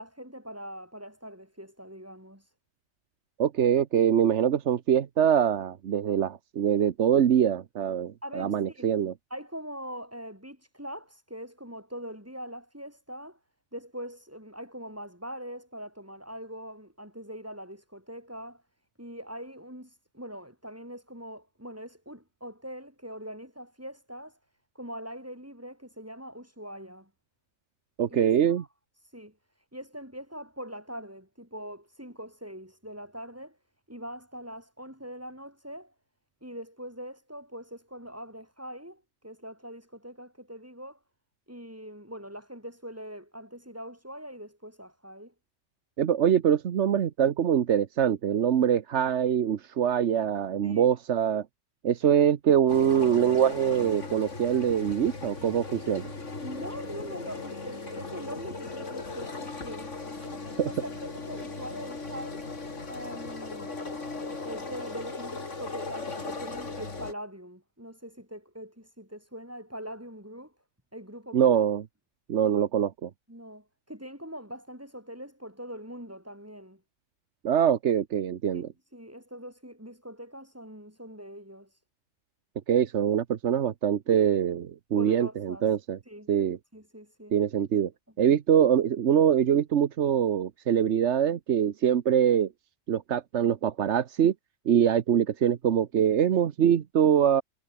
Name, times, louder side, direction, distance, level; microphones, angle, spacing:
voice 1, 0.0-2.5 8.2-8.9 9.3-13.4 13.7-18.6 19.0-24.4 24.7-27.1 28.1-28.7 29.0-29.3 29.7-33.6 33.9-35.9 36.4-41.0 41.5-45.3 50.6-50.9 56.4-59.9 60.2-62.5 62.9-63.7 64.5-70.5 70.9-71.6 73.3-76.8 78.5-78.7 78.9-81.8 84.9-85.6 86.1-86.3 86.7-87.4, equal, 10° right, 6.6 m, -42 dB
voice 2, 3.4-9.1 28.0-28.6 46.0-51.4 51.8-56.1 60.6-60.7 71.3-71.8 72.3-73.1 77.4-78.7 82.7-86.0 86.3-86.6 87.3-87.9 88.2-92.5 92.9-94.3 94.7-97.4, right 9 dB, 65° right, 1.2 m, -24 dB
sound 1, 52.7-67.1, left 3 dB, 65° left, 3.3 m, -38 dB
omnidirectional pair, 1.3 m